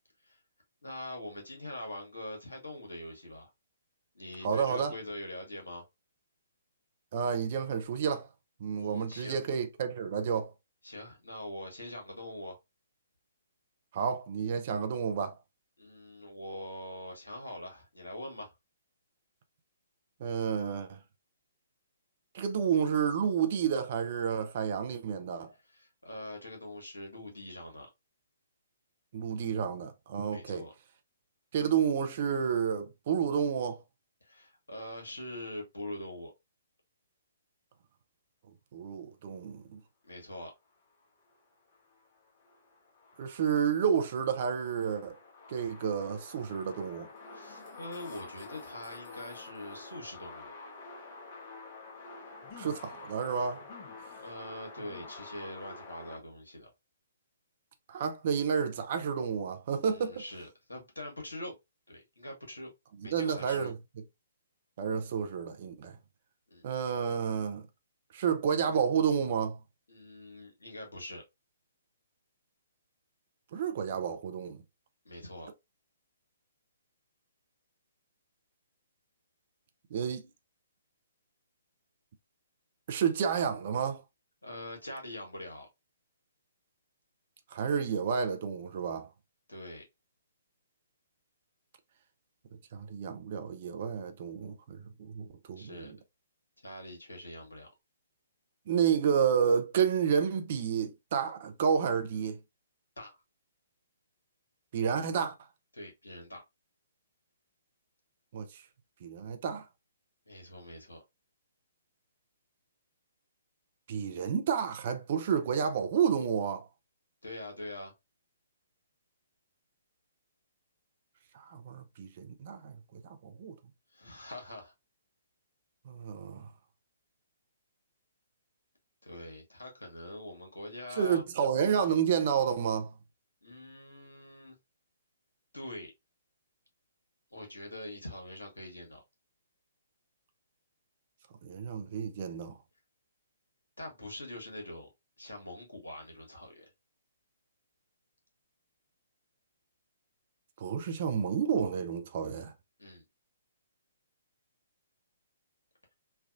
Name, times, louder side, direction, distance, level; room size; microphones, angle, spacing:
voice 1, 0.8-3.5 4.1-5.9 8.8-9.4 10.8-12.6 15.8-18.5 25.6-27.9 30.3-30.7 34.2-36.3 40.0-40.5 47.3-50.5 54.2-56.7 59.8-61.6 61.9-62.7 63.0-63.7 66.5-66.6 69.9-71.2 75.0-75.5 84.4-85.7 89.5-89.8 95.6-95.9 96.6-97.7 103.0-103.2 105.7-106.4 110.3-111.0 117.2-117.9 123.9-124.7 129.0-131.3 133.4-134.5 135.5-135.9 137.3-139.0 143.8-144.9 145.2-146.6 152.8-153.0, left 1 dB, 80° left, 1.3 m, -43 dB
voice 2, 4.4-4.9 7.1-8.3 8.6-10.5 13.9-15.4 20.2-21.0 22.3-25.5 29.1-30.6 31.5-33.8 38.7-39.8 43.2-45.2 45.5-47.1 52.6-53.6 57.9-60.2 63.0-63.8 64.8-66.0 66.6-67.7 68.1-69.6 73.5-74.6 79.9-80.3 82.9-84.0 87.5-89.1 92.7-96.0 98.7-102.4 104.7-105.3 108.3-108.6 109.0-109.6 113.9-116.7 121.3-123.5 125.9-126.5 131.0-132.9 141.4-142.6 150.6-152.5, right 7 dB, 45° right, 0.5 m, -30 dB
sound 1, 41.2-56.2, left 3 dB, 35° left, 0.9 m, -48 dB
3.3 x 2.3 x 2.4 m
figure-of-eight pair, 130°, 0 cm